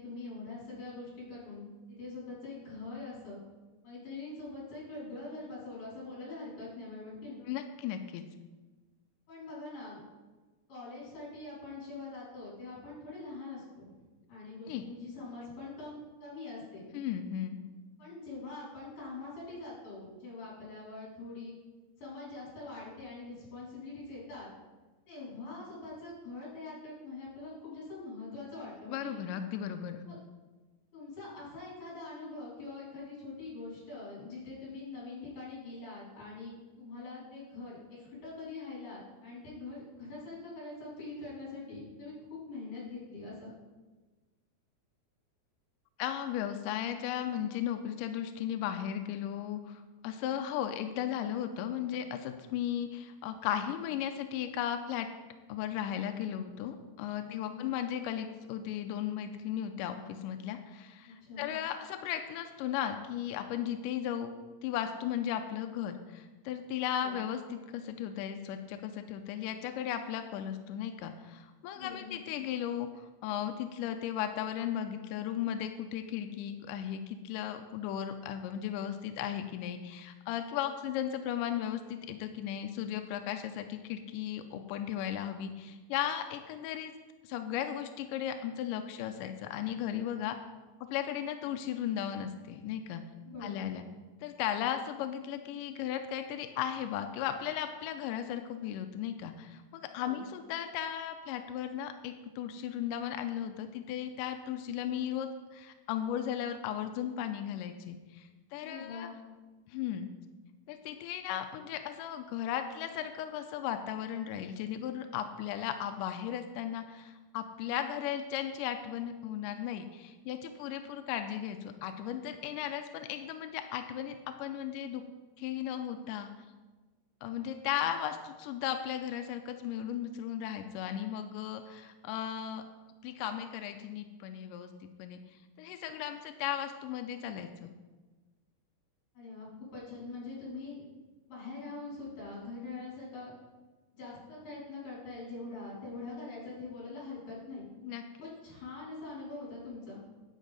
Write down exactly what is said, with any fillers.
तुम्ही एवढ्या सगळ्या गोष्टी करून, तिथे स्वतःचं एक घर असं, मैत्रिणींसोबतचं एक वेगळं घर बसवलं असं बोलायला हरकत नाही, बरोबर की नाही? नक्की, नक्कीच. पण बघा ना, कॉलेजसाठी आपण जेव्हा जातो, तेव्हा आपण थोडे लहान असतो आणि ठीक. गोष्टींची समज पण कम कमी असते. हं, हं. पण जेव्हा आपण कामासाठी जातो, जेव्हा आपल्यावर थोडी समज जास्त वाढते आणि रिस्पॉन्सिबिलिटीज येतात, तेव्हा स्वतःचं घर तयार करणं हे आपल्याला खूप जास्त महत्त्वाचं वाटतं, हो की नाही? बरोबर. अगदी बरोबर. मग तुमचा असा एखादा अनुभव किंवा एखादी छोटी गोष्ट जिथे तुम्ही नवीन ठिकाणी गेलात आणि तुम्हाला ते घर एकटं कधी राहिलात आणि ते घर घरासारखं करायचं फील करण्यासाठी तुम्ही खूप मेहनत घेतली असं? आता व्यवसायाच्या म्हणजे नोकरीच्या दृष्टीने बाहेर गेलो, असं हो, एकदा झालं होतं. म्हणजे असंच मी अ, काही महिन्यासाठी एका फ्लॅटवर राहायला गेलो होतो. अ, तेव्हा अच्छा, पण माझे कलीग्स होते, दोन मैत्रिणी होत्या ऑफिसमधल्या. अच्छा. तर अ, असा प्रयत्न असतो ना, की आपण जिथेही जाऊ, ती वास्तू म्हणजे आपलं घर. तर तिला हो, व्यवस्थित कसं ठेवता येईल, स्वच्छ कसं ठेवता येईल, याच्याकडे आपला कल असतो, नाही का? मग आम्ही बरोबर. तिथे गेलो. अ, तिथलं ते वातावरण बघितलं. रूममध्ये कुठे खिडकी आहे, तिथलं डोअर अ, म्हणजे व्यवस्थित आहे की नाही अ, किंवा ऑक्सिजनचं प्रमाण व्यवस्थित येतं की नाही, सूर्यप्रकाशासाठी खिडकी ओपन ठेवायला हवी. या एकंदरीत सगळ्याच गोष्टीकडे आमचं लक्ष असायचं आणि घरी बघा आपल्याकडे ना तुळशी वृंदावन असते, नाही का, बरोबर. आल्या-आल्या. तर त्याला असं बघितलं की घरात काहीतरी आहे बा किंवा आपल्याला आपल्या घरासारखं फील होतं, नाही का. मग हो. आम्ही सुद्धा त्या फ्लॅटवर ना एक तुळशी वृंदावन आणलं होतं. तिथे त्या तुळशीला मी रोज अंघोळ झाल्यावर आवर्जून पाणी घालायचे. तर अरे अ, वाह! हं. तर तिथे ना म्हणजे असं घरातल्यासारखं कसं वातावरण राहील, जेणेकरून आपल्याला आ बाहेर असताना आपल्या घरच्यांची आठवण होणार नाही, याची पुरेपूर काळजी घ्यायचो. आठवण तर येणारच, पण एकदम म्हणजे आठवणीत आपण म्हणजे दुःखी न होता अ, म्हणजे त्या वास्तूत सुद्धा आपल्या घरासारखंच मिळून मिसळून राहायचं आणि मग अ, आपली कामे करायची नीटपणे, व्यवस्थितपणे. तर हे सगळं आमचं त्या वास्तूमध्ये चालायचं. अरे वाह! खूपच छान. म्हणजे तुम्ही बाहेर राहून सुद्धा घरी राहण्यासारखा जास्त प्रयत्न करता येईल जेवढा, तेवढा करायचा ते बोलायला हरकत नाही. नक्कीच. खूपच छान असा अनुभव होता तुमचा.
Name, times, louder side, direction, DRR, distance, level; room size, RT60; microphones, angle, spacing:
voice 1, 0.0-3.4 3.8-7.4 9.3-10.0 10.7-13.9 14.3-16.9 18.0-21.5 22.0-24.5 25.1-29.2 30.1-30.2 30.9-43.5 57.3-57.7 61.2-61.5 67.0-67.2 71.7-72.2 93.2-93.7 100.0-100.2 108.6-109.2 139.2-140.8 141.3-143.3 143.9-147.7 148.2-150.0, left 3 dB, 65° left, -6 dB, 5.1 m, -43 dB
voice 2, 7.5-8.2 14.7-14.8 16.9-17.6 28.9-30.0 46.0-55.1 55.5-64.3 64.6-86.9 87.2-90.4 90.8-93.0 93.4-93.8 94.2-109.1 109.7-110.1 110.7-125.0 125.4-126.3 127.2-132.6 133.0-137.7 147.8-148.0, left 10 dB, 85° left, 7 dB, 1.9 m, -36 dB
10.0 x 8.2 x 4.0 m, 1.2 s
omnidirectional pair, 4.2 m